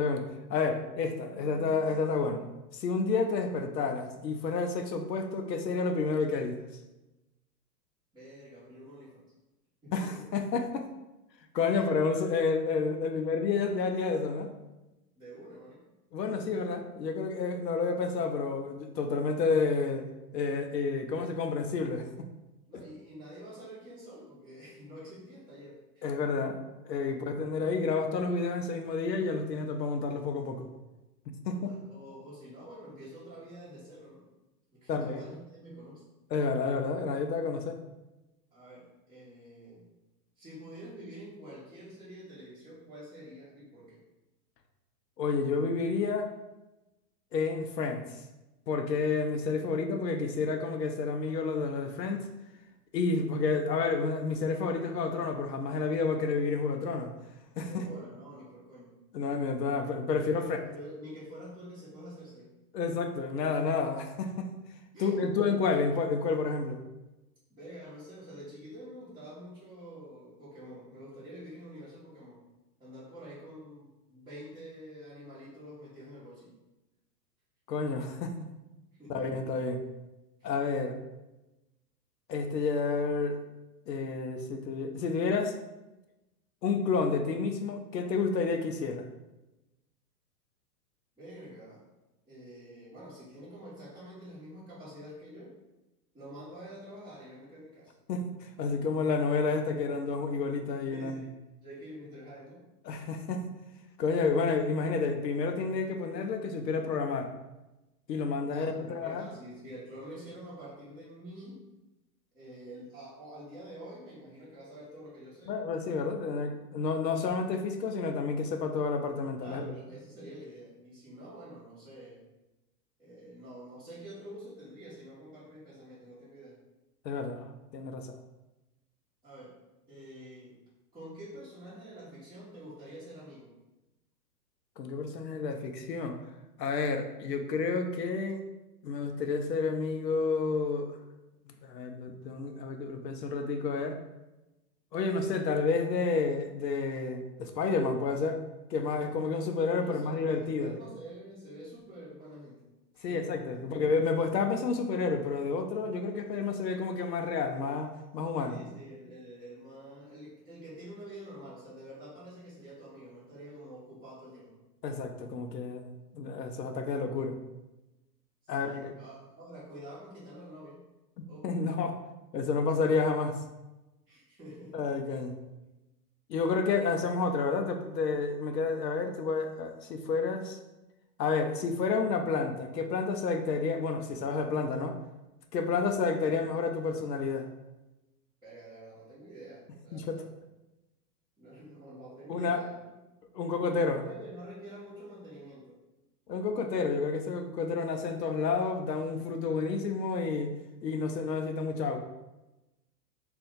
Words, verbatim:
A ver, esta, esta, esta, esta está buena. Si un día te despertaras y fuera el sexo opuesto, ¿qué sería lo primero que harías? Verga, abrir un OnlyFans. Coño, pero el, el, el primer día ya, ya harías eso, ¿no? De una, ¿no? Bueno, sí, ¿verdad? Yo creo que no lo había pensado, pero totalmente, eh, eh, ¿cómo se comprensible? Y, y nadie va a saber quién son, porque no existía el taller. Es verdad. Eh, puedes tener ahí, grabas todos los videos en ese mismo día y ya los tienes para montarlos poco a poco. O, o si no, bueno, empiezo otra vida desde cero, ¿no? Porque ya, ya También. nadie me conoce. Es verdad, es verdad, nadie te va a conocer. A ver, eh, si pudieras vivir en cualquier serie de televisión, ¿cuál sería y por qué? Oye, yo viviría en Friends, porque mi serie favorita, porque quisiera como que ser amigo de los de, los de Friends, y porque, a ver, una- mi serie favorita es Juego de Tronos, pero jamás en la vida voy a querer vivir en Juego de Tronos. De bola, no, ni por coño. No, mira, nada, pre- prefiero Ni que, Friends. tú- ni que fueras tú el que se coja a Cersei. Exacto, nada, nada. ¿Tú, tú en cuál, en cuál, en cuál, por ejemplo? Vega, no sé, o sea, de chiquito a mí me gustaba mucho Pokémon. Me gustaría vivir en el universo de Pokémon. Andar por ahí con veinte animalitos metidos en el bolsillo. Coño, está bien, está bien. A ver, este ya, eh, si tuvi- si tuvieras un clon de ti mismo, ¿qué te gustaría que hiciera? Verga. Eh, bueno, si tiene como exactamente las mismas capacidades que yo, lo mando a él a trabajar y yo me quedo en mi casa. Así como en la novela esta que eran dos igualitas y Sí, una... sí. Jekyll y mister Hyde, ¿no? Coño, bueno, imagínate, primero tendría que ponerle que supiera programar y lo mandas a él Ah, a pero es que, ajá, trabajar. si, si el clon lo hicieron a partir de mí, eh, el- a- o al día de hoy, me imagino que va a saber todo lo que yo sé. Bueno, pues sí, ¿verdad? Tener- No, no solamente físico, sino también que sepa toda la parte mental. Es Claro, verdad. esa sería la idea. Y si no, bueno, no sé. Eh, no, no sé qué otro uso tendría si no comparte mis pensamientos, no tengo idea. Es verdad, tienes razón. A ver, eh, ¿con qué personaje de la ficción te gustaría ser amigo? ¿Con qué personaje de la ficción? A ver, yo creo que me gustaría ser amigo. A ver, lo tengo- a ver, que lo pienso un ratico, a ver. Oye, no sé, tal vez de, de, de Spider-Man puede ser. Que más, es como que un superhéroe, Puede pero más ser, puede ser, divertido. no, se ve, se ve súper buena gente. Sí, exacto. Porque me, me- estaba pensando en un superhéroe, pero de otro, yo creo que Spider-Man se ve como que más real, más, más Sí, humano. sí, el, el, el más, el, el que tiene una vida normal, o sea, de verdad parece que sería tu amigo, no estaría como ocupado todo el tiempo. Exacto, como que esos ataques de locura. A Sí, ver, a- ahora, cuidado con quitarle la novia. Ojo. no, eso no pasaría jamás. Ay, coño. Yo creo que hacemos otra, ¿verdad? Te- te- me queda, a ver, te voy a- si fueras, a ver, si fuera una planta, ¿qué planta se adaptaría? Bueno, si sabes de planta, ¿no? ¿Qué planta se adaptaría mejor a tu personalidad? Verga, de verdad, no tengo idea. O Yo, t- sea, no, no, no tengo una, idea. un cocotero. Una que no requiera mucho mantenimiento. Un cocotero, yo creo que ese cocotero nace en todos lados, da un fruto buenísimo y, y no se, no necesita mucha agua.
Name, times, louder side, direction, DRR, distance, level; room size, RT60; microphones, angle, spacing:
voice 1, 0.0-2.4 2.7-6.6 9.9-10.9 11.5-14.5 16.1-20.1 20.3-22.1 26.0-26.6 26.9-30.7 31.5-31.8 34.9-35.2 36.3-37.8 45.2-46.3 47.3-48.0 48.7-52.3 52.9-57.1 57.6-57.9 59.1-60.6 62.7-64.5 65.0-66.8 77.7-78.3 79.1-79.8 80.4-80.9 82.3-83.4 83.9-85.5 86.6-89.1 98.1-101.2 102.9-103.4 104.0-107.3 108.1-109.2 115.5-119.7 127.0-127.4 127.7-128.1 134.8-136.2 136.6-138.4 138.8-141.0 141.6-144.0 144.9-148.4 148.7-150.7 153.0-158.6 164.8-167.4 168.5-168.9 171.2-172.0 172.3-173.4 174.7-175.4 176.3-180.6 181.2-185.0 185.5-187.5 189.9-190.2 192.3-192.6 193.3-194.0 196.3-200.5 200.8-202.0, left 4 dB, 90° left, 6 dB, 0.6 m, -30 dB
voice 2, 8.1-9.2 9.8-10.2 11.7-11.8 15.1-15.8 16.4-16.8 22.7-26.1 26.9-27.0 31.5-34.2 34.7-36.0 38.5-39.8 40.4-44.0 49.6-49.9 57.6-59.0 60.2-62.5 64.9-65.1 67.5-72.4 72.8-76.5 78.9-79.3 80.4-80.5 91.2-91.8 92.3-95.5 96.1-97.9 100.9-102.6 108.5-111.6 112.3-115.6 119.4-122.2 123.0-126.6 129.2-129.5 129.9-130.6 130.9-133.5 149.7-152.6 152.9-153.5 158.4-164.6 168.5-170.8 171.3-171.5 174.1-174.9 188.4-190.3 191.4-192.8 193.7-195.8, equal, 10° right, -12 dB, 1.0 m, -47 dB
2.6 x 2.4 x 3.8 m, 1.0 s
hypercardioid pair, 120°, 49 cm